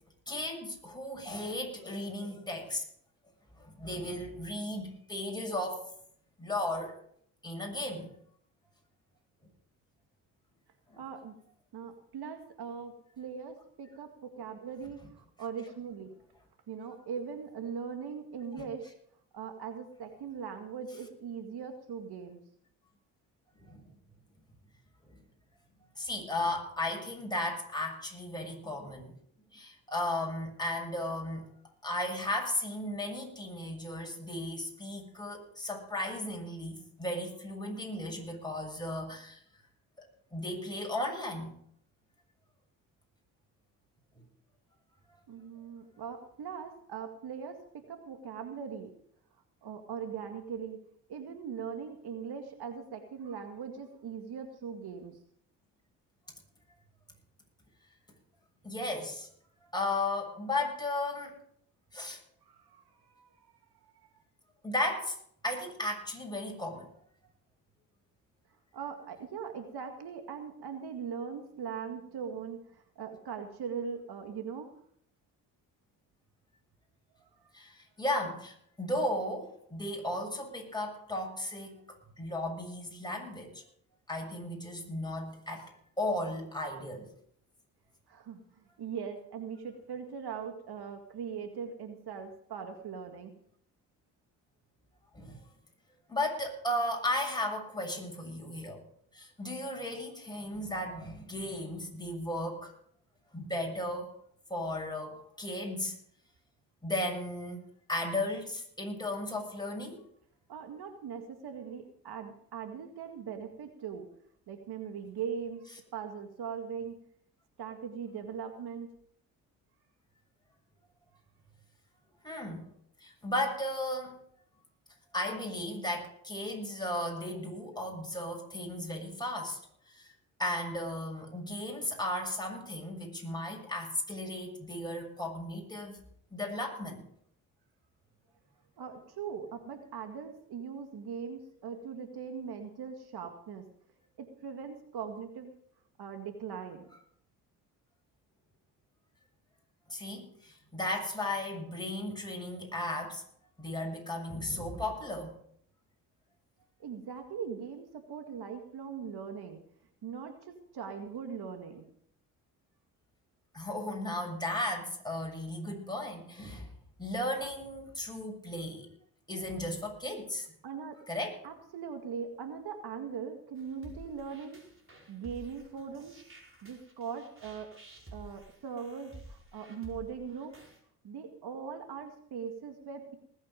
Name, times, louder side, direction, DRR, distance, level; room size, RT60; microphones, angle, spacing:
voice 1, 0.3-2.8 3.6-5.8 6.4-7.0 7.4-8.1 10.9-11.0 23.7-23.8 25.0-25.1 26.0-29.1 29.5-31.5 31.8-39.4 40.3-41.5 58.6-59.3 59.7-61.4 61.9-62.2 64.6-66.9 77.5-81.8 82.2-83.6 84.1-85.7 86.0-87.1 95.1-95.4 96.1-98.8 99.1-102.7 103.3-104.1 104.5-106.0 106.8-107.6 107.9-110.0 122.2-122.7 123.0-124.2 125.1-129.6 129.9-130.1 130.4-136.0 136.3-137.0 149.9-153.2 153.6-155.3 163.5-166.7 167.0-168.9 169.3-170.5 171.1-171.4, left 1 dB, 10° left, 1 dB, 7.1 m, -35 dB
voice 2, 11.0-11.4 11.7-16.2 16.7-18.9 19.3-22.4 45.3-49.0 49.6-50.8 51.1-55.2 62.4-63.3 64.0-64.1 68.7-74.7 77.4-77.5 88.1-88.4 88.8-93.4 110.5-114.1 114.5-117.0 117.6-118.9 138.8-143.7 144.2-145.5 146.0-146.9 156.8-159.6 160.0-161.9 170.6-171.0 171.4-174.6 175.1-176.2 176.6-177.7 178.1-180.6 181.0-183.2, right 7 dB, 65° right, 6 dB, 2.0 m, -40 dB
sound 1, 173.6-180.8, right 2 dB, 30° right, 5.1 m, -52 dB
20.0 x 8.7 x 5.2 m, 0.64 s
supercardioid pair, 55°, 42 cm